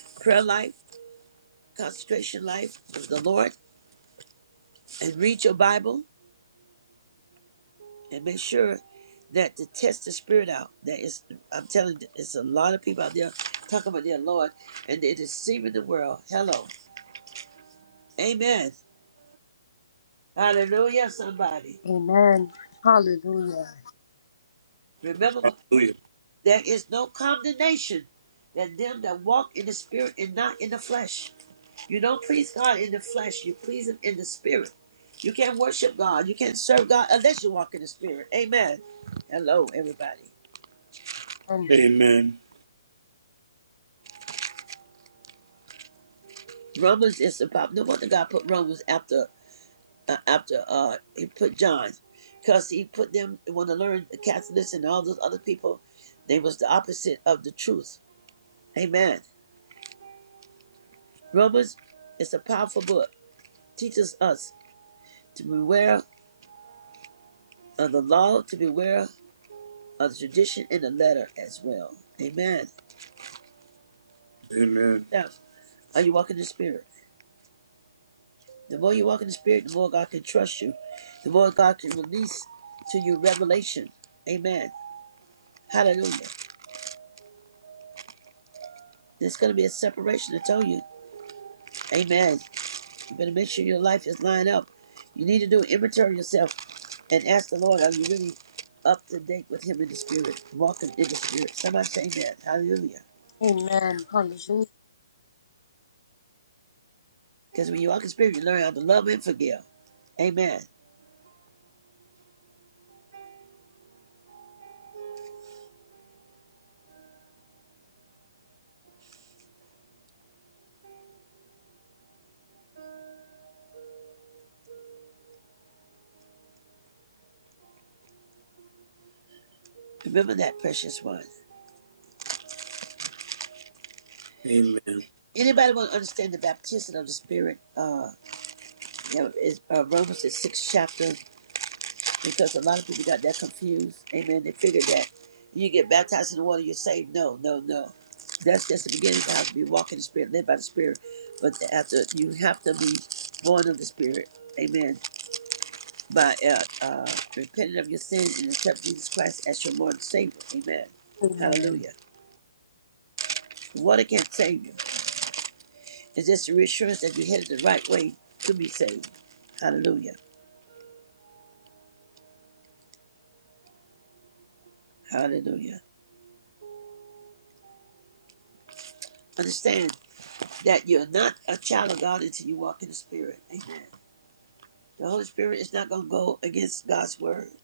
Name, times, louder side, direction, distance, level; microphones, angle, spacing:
voice 1, 0.2-0.7 1.8-2.7 2.9-3.5 5.0-6.0 8.1-8.8 9.3-9.5 9.8-11.2 11.5-14.5 14.9-16.6 18.2-18.7 20.4-21.7 25.0-25.5 26.4-28.0 28.6-31.3 31.9-34.7 35.2-38.8 39.3-40.1 41.1-41.2 44.3-44.5 46.7-49.3 50.1-51.9 52.4-55.8 56.3-57.8 58.8-59.2 61.3-61.7 62.2-63.1 63.8-64.4 65.4-66.0 67.8-69.1 69.5-69.7 70.0-71.9 72.2-72.7 75.1-75.3 75.9-76.8 78.7-81.0 81.2-82.4 82.9-83.9 84.3-85.0 85.7-86.3 86.7-86.9 88.6-88.7 89.2-90.8 91.2-91.3 91.7-92.8 93.1-94.6 95.2-96.5 97.1-98.3 98.8-102.9 107.5-109.6 110.2-110.6 114.9-115.3 130.0-131.2 132.3-132.4 133.0-133.1 135.3-138.1 139.0-141.2 141.6-145.1 145.5-147.9 148.4-154.2 154.6-155.0 155.3-155.6 156.1-160.8 161.2-161.9 163.2-163.3 163.7-165.4 166.2-168.1 168.4-169.0 169.6-170.1 175.1-175.8 176.6-176.8 179.4-179.9 180.4-183.8 185.0-187.5, right 7 dB, 60° right, 3.3 m, -24 dB
voice 2, 21.8-22.5 22.8-23.7 41.5-41.7 103.4-104.7 161.2-161.7, left 7 dB, 60° left, 3.1 m, -22 dB
voice 3, 41.7-42.4 74.5-75.0 134.4-135.1, right 5 dB, 90° right, 5.8 m, -19 dB
hypercardioid pair, 160°, 2 cm